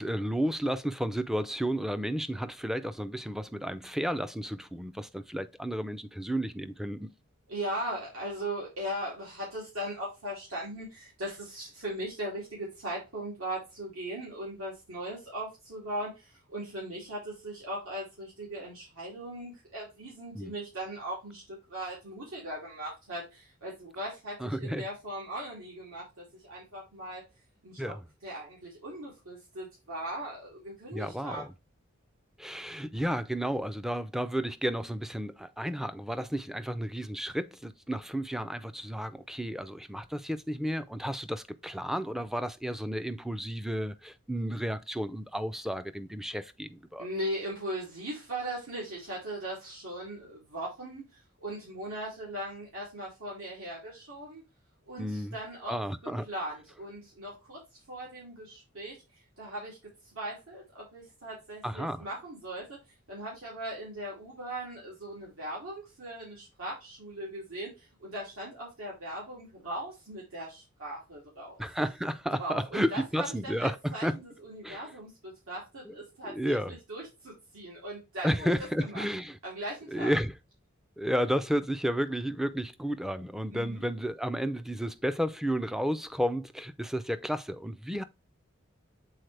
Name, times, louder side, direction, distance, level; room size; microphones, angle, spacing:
voice 1, 0.0-7.1 20.3-20.5 24.4-24.9 27.8-28.1 30.9-31.5 32.4-47.1 55.0-55.4 55.7-56.3 61.6-62.1 71.6-74.2 74.6-74.8 75.8-75.9 76.3-76.8 78.2-79.4 79.9-80.3 81.0-88.0, equal, ahead, 0.3 m, -32 dB
voice 2, 7.5-27.2 27.6-27.9 28.2-31.4 47.0-54.4 54.9-57.6 57.9-59.0 59.4-59.8 60.1-62.7 63.1-71.6 72.4-78.5 78.8-79.0 79.4-80.1 83.5-83.8, right 1 dB, 85° right, 2.8 m, -39 dB
7.8 x 4.1 x 3.3 m
head